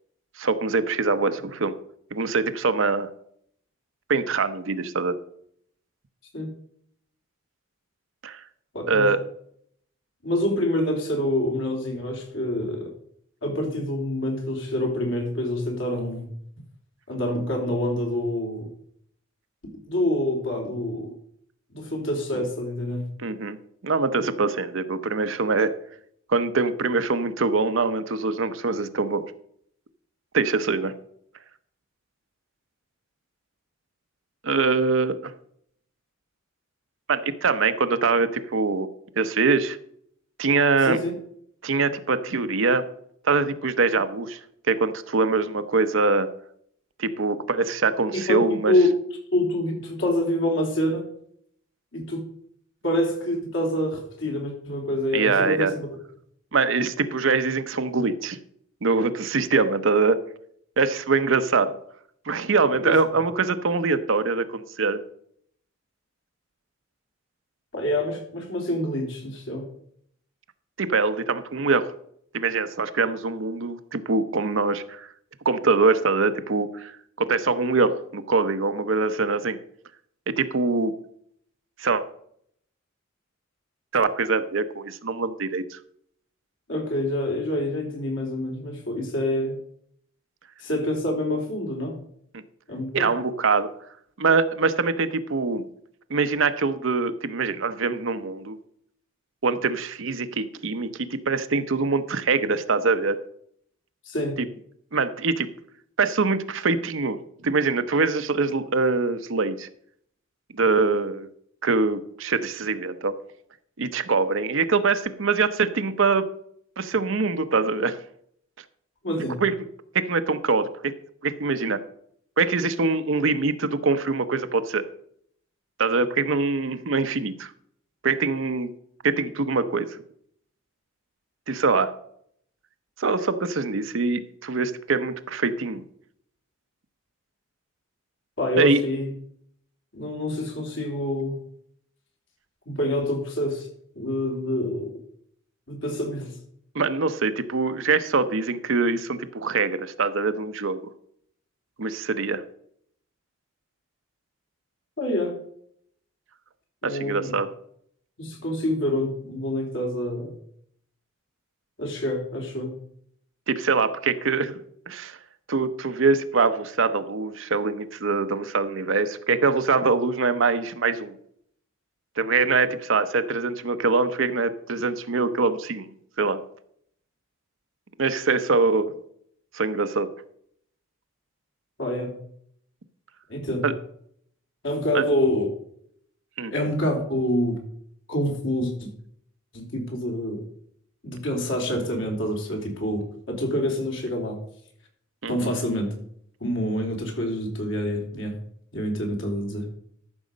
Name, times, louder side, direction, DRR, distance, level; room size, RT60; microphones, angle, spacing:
voice 1, 0.4-1.7 2.1-3.1 4.1-5.2 8.2-8.4 8.9-9.2 23.2-23.6 23.8-25.7 26.3-29.2 30.3-30.9 34.4-35.3 37.1-38.9 39.2-39.8 40.4-41.0 41.6-42.9 43.2-44.4 44.7-46.3 47.0-48.7 55.1-55.7 56.5-58.4 58.8-60.2 60.8-61.7 62.3-65.0 70.8-71.9 72.3-75.1 75.4-76.9 77.2-79.6 80.3-80.9 81.8-82.0 83.9-85.8 92.9-93.7 94.2-95.6 96.1-98.6 99.4-103.2 104.4-104.5 104.9-105.5 106.0-107.2 107.4-109.7 110.5-111.3 111.6-113.1 113.8-116.2 116.8-118.0 119.4-119.5 119.9-120.9 121.2-121.8 122.4-124.8 125.8-127.5 128.0-128.7 129.0-130.0 131.5-131.9 133.0-135.8 138.6-138.8 146.7-150.8 151.8-152.4 156.8-157.5 163.5-165.2 165.5-171.1 172.2-175.9 176.2-176.4 178.0-178.9 179.5-180.1 183.6-183.7 184.9-185.0 186.4-186.5 195.2-195.5, right 4 dB, 70° right, 11 dB, 0.7 m, -23 dB
voice 2, 8.7-9.1 10.2-12.9 13.4-16.3 17.1-18.7 19.9-21.1 21.7-23.0 40.8-41.2 48.3-48.9 49.3-51.1 51.9-52.3 52.8-55.9 62.8-63.0 67.7-69.7 86.7-89.6 90.6-92.0 92.7-93.1 104.0-104.4 119.0-119.4 138.4-139.1 139.9-141.4 142.7-143.7 143.9-144.9 145.7-146.3 155.0-155.4 156.8-157.3 158.2-160.3 161.8-162.7 181.8-182.1 183.3-183.6 184.6-185.5 186.5-187.6 188.1-188.9 189.5-190.4 191.0-194.4 195.3-195.9 196.4-198.4 198.7-199.6, left 1 dB, 70° left, 1 dB, 3.1 m, -26 dB
13.5 x 6.3 x 5.1 m, 0.67 s
head